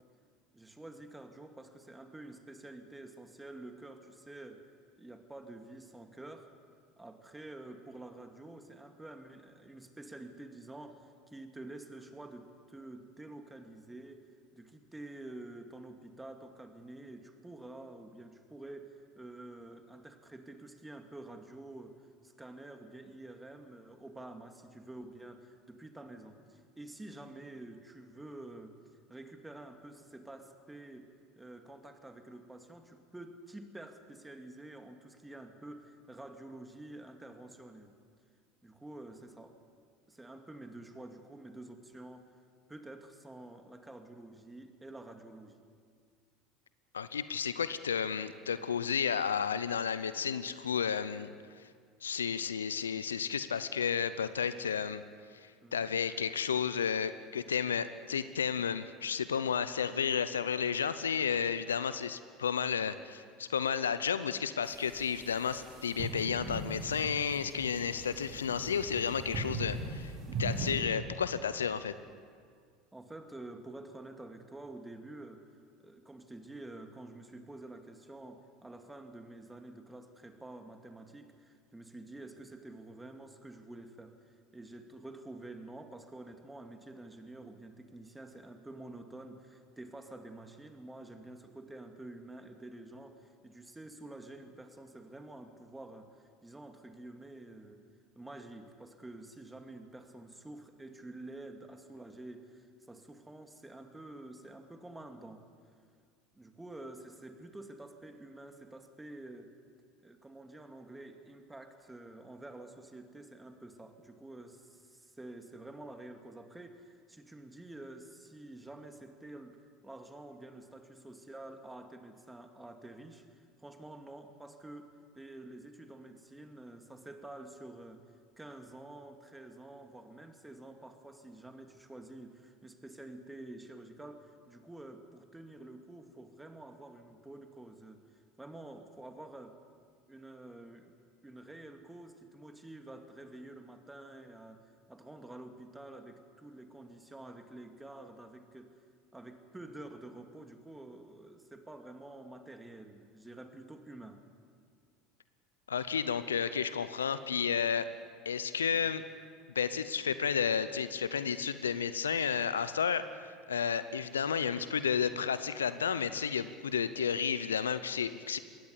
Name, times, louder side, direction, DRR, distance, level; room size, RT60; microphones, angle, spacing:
voice 1, 0.5-4.6 5.0-6.5 7.0-14.3 14.5-28.8 29.1-38.0 38.6-39.6 40.1-42.3 42.7-45.6 55.6-56.0 72.9-75.5 75.8-97.9 98.2-105.4 106.3-109.5 110.0-128.0 128.4-139.6 140.1-141.0 141.2-148.7 149.1-154.2 158.7-158.8 163.8-164.0, right 2 dB, 10° right, 5 dB, 2.4 m, -49 dB
voice 2, 46.9-51.3 52.0-55.0 55.4-70.1 70.4-71.9 155.7-157.9 158.2-159.0 159.5-168.4, left 7 dB, 85° left, 14 dB, 0.7 m, -32 dB
sound 1, 64.6-70.8, right 3 dB, 50° right, 5.5 m, -40 dB
21.5 x 17.0 x 8.5 m, 2.1 s
hypercardioid pair, 75°, 0 cm